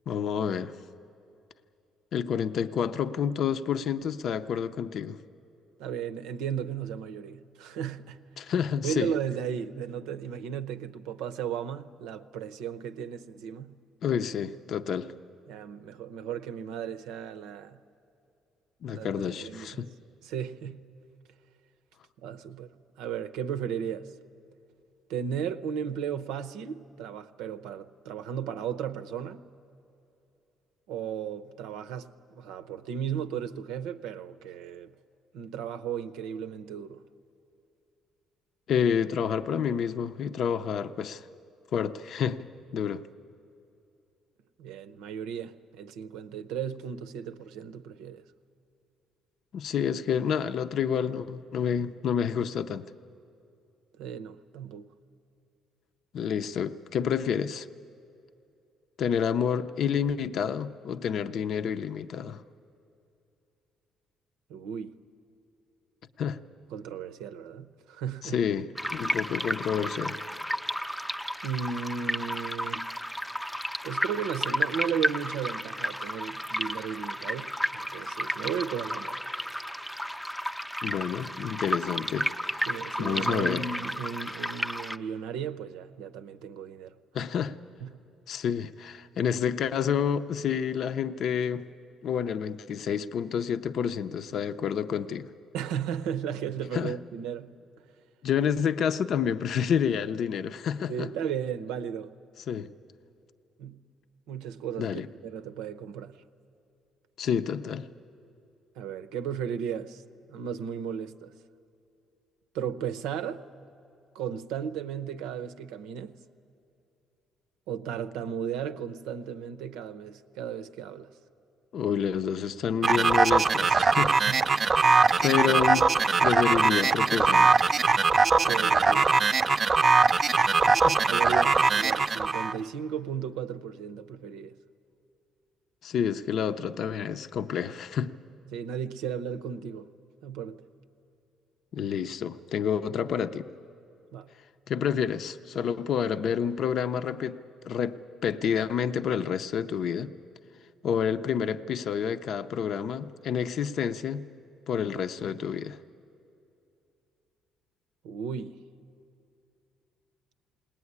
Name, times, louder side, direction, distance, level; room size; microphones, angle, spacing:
voice 1, 0.1-0.7 2.1-5.2 8.4-9.1 14.0-15.1 18.8-19.9 38.7-41.2 41.7-43.0 49.5-52.9 56.1-57.7 59.0-62.4 66.2-66.4 68.2-70.2 80.8-82.7 83.0-83.7 87.1-87.6 88.3-91.7 92.0-95.3 96.7-96.9 98.2-101.1 102.5-102.7 104.8-105.1 107.2-107.9 121.7-124.2 125.2-126.0 126.2-127.6 130.7-131.0 135.8-138.1 141.7-143.5 144.7-150.1 150.8-154.3 154.7-155.8, left 8 dB, 60° left, 0.6 m, -29 dB
voice 2, 5.8-8.2 8.5-8.6 8.8-13.7 15.5-17.8 18.9-19.1 19.4-19.8 20.2-20.8 22.2-24.1 25.1-29.4 30.9-34.9 35.3-37.0 44.6-48.3 53.9-54.9 64.5-65.0 66.7-68.4 71.4-72.9 73.8-79.2 82.7-86.9 87.8-88.0 95.5-97.5 100.9-102.1 103.6-103.8 104.3-106.1 108.8-110.0 110.3-111.3 112.5-113.4 114.1-116.2 117.7-121.1 124.3-124.4 128.4-129.3 131.1-134.6 138.5-139.9 140.2-140.6 144.1-144.3 158.0-158.6, right 8 dB, 90° right, 0.7 m, -35 dB
sound 1, 68.8-85.0, equal, 5° left, 0.6 m, -32 dB
sound 2, 122.8-132.6, right 4 dB, 35° right, 0.6 m, -22 dB
20.5 x 19.0 x 9.7 m
cardioid pair, 90°, 0 cm